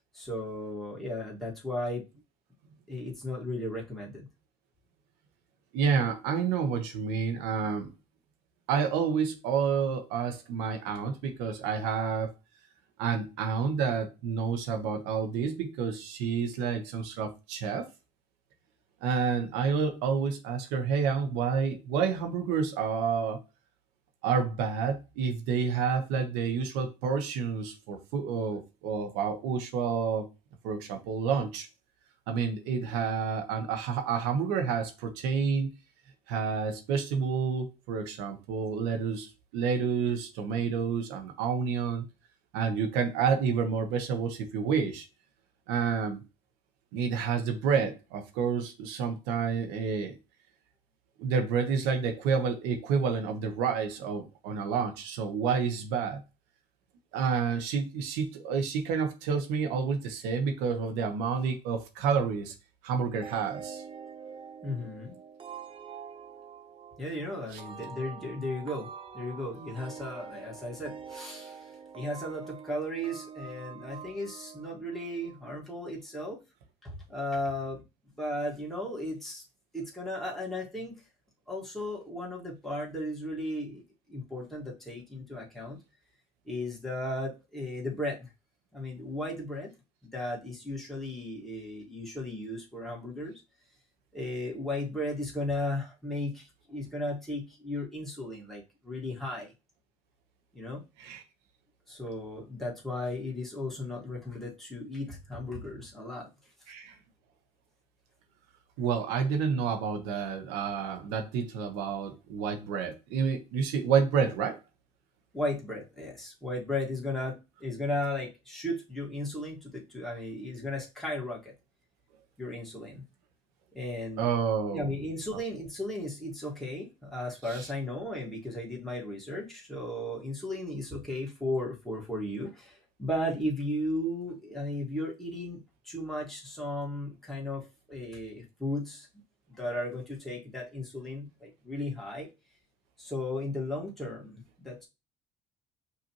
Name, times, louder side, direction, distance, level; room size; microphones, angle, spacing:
voice 1, 0.1-2.1 2.9-4.3 64.6-65.2 67.0-68.9 69.1-71.7 71.9-76.4 76.8-77.8 78.1-79.4 79.7-81.0 81.5-83.8 84.1-85.8 86.4-88.3 88.7-89.7 90.0-93.4 94.1-99.5 100.5-100.8 101.9-106.3 115.3-121.5 122.4-123.0 123.7-124.3 124.7-139.1 139.6-142.3 143.0-144.9, left 1 dB, ahead, 1.6 m, -35 dB
voice 2, 5.7-7.9 8.7-12.3 13.0-17.9 19.0-23.4 24.2-30.3 30.6-31.7 32.3-35.7 36.3-42.0 42.5-45.1 45.7-46.2 46.9-50.2 51.2-56.2 57.1-62.5 62.8-63.8 67.5-67.6 101.0-101.2 106.7-106.9 108.8-114.6 124.2-124.9 127.5-127.7, right 6 dB, 85° right, 0.9 m, -29 dB
sound 1, 63.2-75.6, right 6 dB, 30° right, 0.6 m, -46 dB
5.5 x 2.5 x 2.9 m
supercardioid pair, 80°, 18 cm